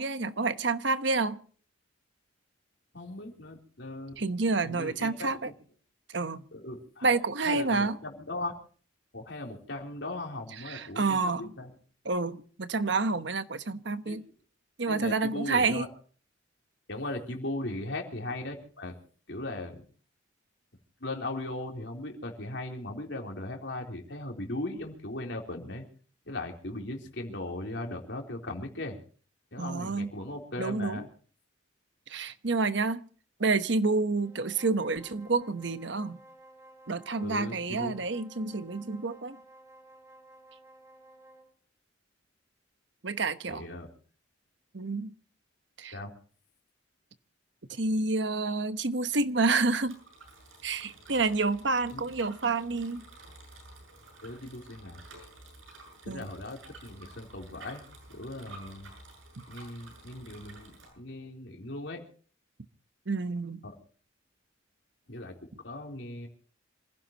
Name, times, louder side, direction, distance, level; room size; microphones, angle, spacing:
voice 1, 0.0-1.4 4.2-5.5 6.1-6.4 7.0-8.0 10.7-11.5 12.0-14.2 14.8-15.9 29.6-30.1 30.6-31.0 32.1-33.0 33.4-36.2 36.9-39.4 43.0-43.6 44.7-45.1 45.8-45.9 47.7-50.0 50.6-53.0 56.1-56.3 63.1-63.6, right 3 dB, 60° right, 1.0 m, -29 dB
voice 2, 2.9-4.1 4.6-5.4 6.5-7.1 7.4-8.6 9.1-11.7 14.1-14.2 14.9-15.9 16.9-19.0 19.3-19.8 21.0-25.8 26.3-29.0 29.5-31.1 37.2-38.0 43.5-43.9 45.9-46.1 51.9-52.1 54.2-55.3 56.1-57.8 58.1-58.9 59.5-62.0 63.6-63.8 65.1-66.3, left 2 dB, 65° left, 3.7 m, -38 dB
sound 1, 34.1-41.5, right 1 dB, 15° right, 2.4 m, -54 dB
Bicycle, 49.2-60.9, right 2 dB, 80° right, 7.9 m, -51 dB
27.0 x 15.5 x 3.0 m
head